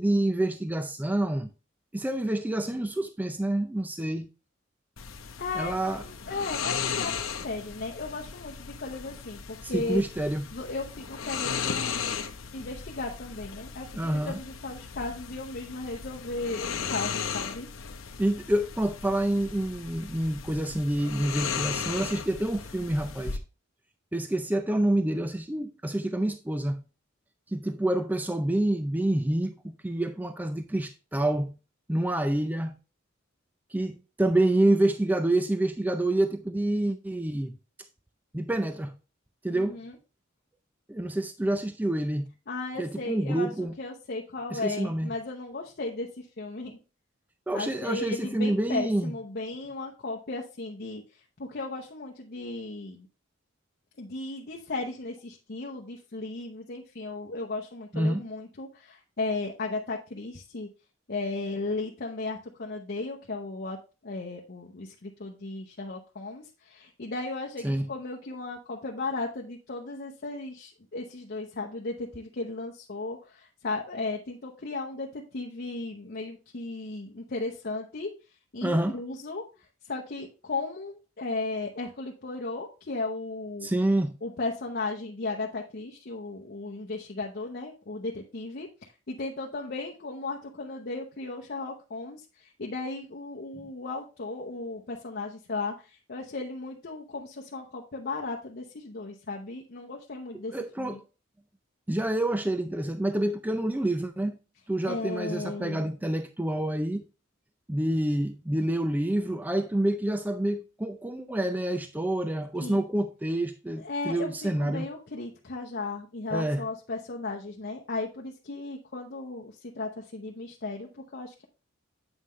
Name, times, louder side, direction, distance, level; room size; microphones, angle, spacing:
voice 1, 0.0-1.5 1.9-4.3 5.6-6.0 9.6-10.5 13.9-14.4 18.2-23.4 24.1-26.8 27.5-29.5 29.8-31.6 31.9-32.8 33.7-37.5 38.3-38.9 39.4-39.8 40.9-42.3 42.8-43.8 44.5-45.1 47.5-49.1 57.9-58.3 67.6-67.9 78.6-79.0 83.6-84.1 100.3-101.0 101.9-104.4 104.7-107.0 107.7-114.9 116.3-116.6, right 1 dB, 10° right, 0.4 m, -27 dB
sound 1, 5.0-23.4, left 6 dB, 85° left, 0.8 m, -36 dB
voice 2, 5.4-9.4 9.7-10.0 10.5-13.9 14.1-17.7 39.5-39.9 42.5-43.5 43.8-46.8 47.5-51.0 51.4-53.1 54.0-60.7 61.1-63.8 64.0-78.1 78.5-79.4 79.9-83.7 84.2-100.5 100.8-101.0 104.9-105.9 112.6-112.8 113.8-121.4, left 3 dB, 50° left, 0.8 m, -35 dB
8.0 x 5.6 x 3.1 m
head